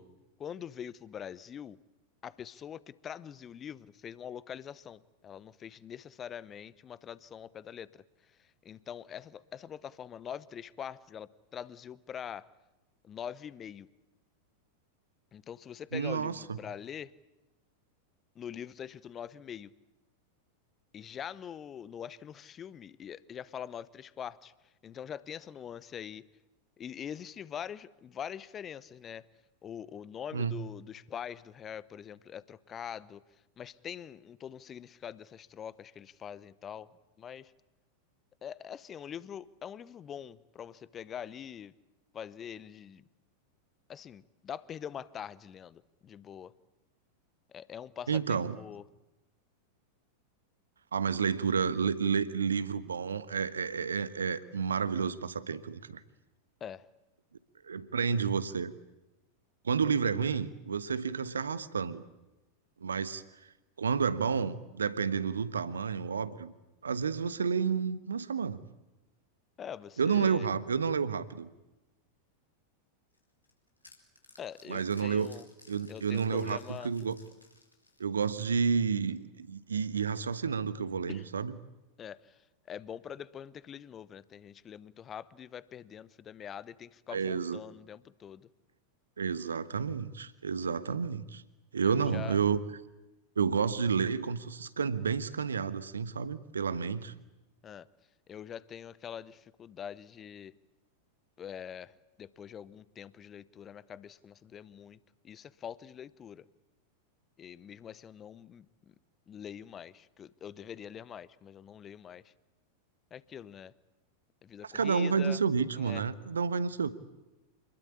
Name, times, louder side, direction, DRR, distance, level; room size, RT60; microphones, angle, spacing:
voice 1, 0.4-1.8 2.2-7.9 8.4-12.5 13.0-13.9 15.3-17.1 18.3-19.7 20.9-24.5 24.8-26.2 26.8-29.3 29.6-33.2 33.6-36.9 37.2-37.5 38.4-41.7 42.1-43.0 43.9-46.5 47.5-48.8 56.6-56.9 69.6-70.5 74.4-75.5 75.9-76.9 81.1-81.2 82.0-82.4 82.7-88.5 91.8-92.4 97.6-97.9 98.3-100.5 101.4-105.0 105.2-106.5 107.4-108.9 109.3-112.3 113.1-113.7 114.4-115.4 115.7-116.0, left 8 dB, 25° left, 19 dB, 0.9 m, -44 dB
voice 2, 15.9-16.6 30.3-30.5 48.1-48.6 50.9-56.0 57.6-58.7 59.6-62.0 62.8-63.2 63.8-66.5 66.8-68.6 70.0-71.5 74.7-75.3 75.7-77.1 78.0-81.5 87.1-87.6 89.2-91.4 91.7-92.6 93.4-97.1 114.6-116.9, right 6 dB, 70° right, 14 dB, 1.3 m, -30 dB
sound 1, 73.1-78.7, left 2 dB, 85° left, 4.6 m, -59 dB
27.5 x 21.0 x 8.6 m, 1.0 s
figure-of-eight pair, 90°, 0 cm